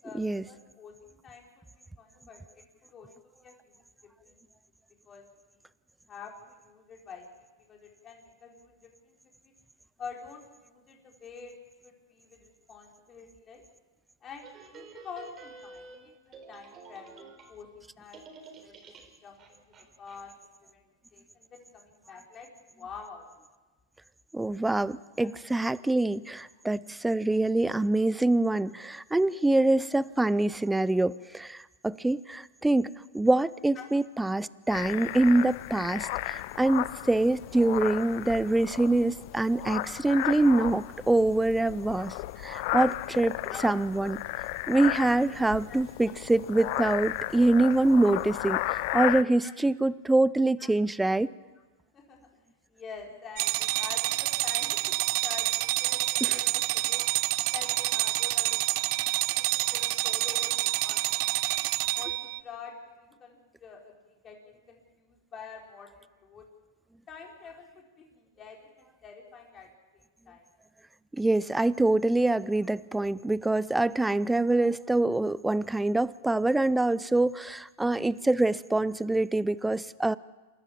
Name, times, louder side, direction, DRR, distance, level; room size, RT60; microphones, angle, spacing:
voice 1, 0.0-1.7 2.0-3.7 4.2-4.4 5.0-5.2 6.1-9.2 9.4-9.5 10.0-11.5 11.8-13.6 14.2-18.3 18.6-19.6 20.0-20.3 20.6-20.8 21.1-22.5 22.8-23.3 25.2-25.3 33.7-33.9 42.0-42.1 43.4-43.8 45.7-46.1 49.4-49.5 50.6-50.7 51.9-52.3 52.7-57.0 57.5-58.9 59.3-61.0 61.4-61.5 61.9-64.0 64.2-66.4 67.1-69.7 69.9-70.4 77.1-77.2, left 5 dB, 25° left, 0 dB, 5.0 m, -47 dB
sound 1, 14.4-17.9 18.1-20.3, right 4 dB, 30° right, 4.3 m, -50 dB
voice 2, 24.3-42.1 42.4-43.4 43.6-44.2 44.7-51.3 56.2-56.4 71.1-80.2, right 2 dB, 5° right, 19 dB, 0.6 m, -25 dB
sound 2, 34.7-49.2, left 18 dB, 55° left, 0.7 m, -34 dB
sound 3, 53.4-62.4, right 21 dB, 50° right, 0.7 m, -28 dB
28.5 x 13.5 x 7.4 m, 1.2 s
hypercardioid pair, 125°, 0 cm